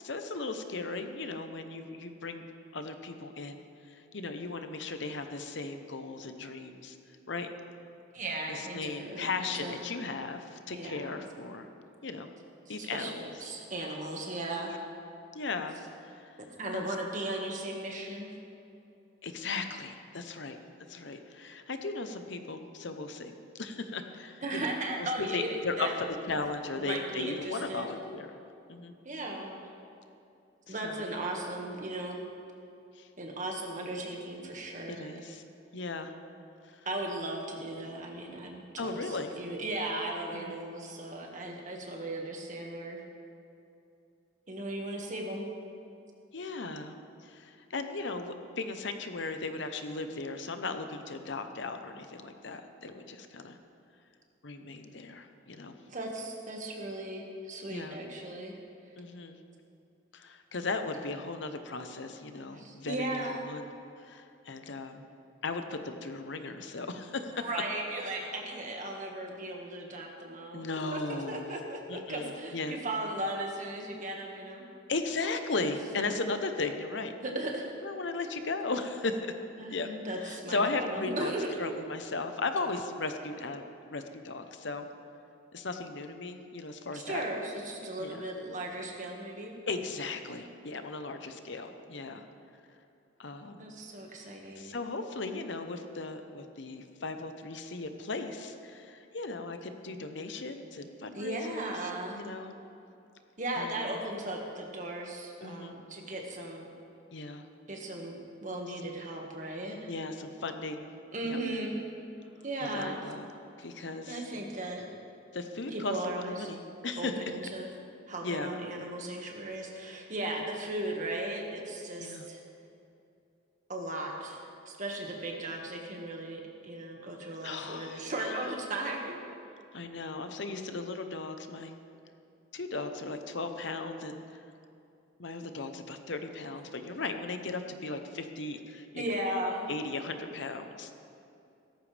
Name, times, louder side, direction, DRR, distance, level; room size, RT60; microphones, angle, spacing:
voice 1, 0.0-2.4 2.7-7.0 7.3-7.5 8.5-11.7 12.0-12.3 12.7-13.3 14.6-14.8 15.3-15.8 16.0-16.4 16.7-16.9 19.2-20.6 20.9-24.7 25.0-28.3 28.7-28.9 30.7-31.1 33.0-33.1 34.9-35.4 35.7-36.1 36.6-36.9 38.8-39.4 40.3-40.6 46.3-47.0 47.2-53.6 54.4-55.8 57.7-58.0 59.0-59.4 60.1-63.7 64.0-65.0 65.4-67.5 68.2-68.3 70.5-71.5 71.9-72.8 74.9-77.1 77.8-79.3 79.7-79.9 80.1-81.3 81.6-83.7 83.9-84.9 85.5-87.2 88.0-88.2 89.7-92.2 93.2-93.7 94.6-101.8 102.2-102.5 103.5-103.9 105.4-105.8 107.1-107.4 109.9-110.9 111.2-111.4 112.7-113.3 113.6-114.2 115.3-117.2 118.2-118.5 122.0-122.3 127.4-128.4 129.7-131.7 132.5-134.4 135.2-139.1 139.7-140.9, left 3 dB, 65° left, 7 dB, 0.9 m, -37 dB
voice 2, 8.1-9.8 10.7-11.2 12.7-14.8 16.6-18.3 24.4-25.9 26.8-27.9 29.0-29.6 30.7-32.3 33.2-35.1 36.9-43.0 44.5-45.5 55.9-58.6 62.5-63.4 67.3-70.7 70.9-71.0 71.3-74.7 77.2-77.7 79.6-81.6 86.9-89.6 93.6-94.7 101.1-102.2 103.4-106.7 107.7-108.1 108.4-109.9 111.1-111.8 112.4-113.0 114.1-114.8 115.7-116.5 117.0-117.7 118.1-122.4 123.7-129.3 139.0-139.7, right 1 dB, 40° right, 0 dB, 1.8 m, -37 dB
17.0 x 14.0 x 3.4 m, 2.6 s
head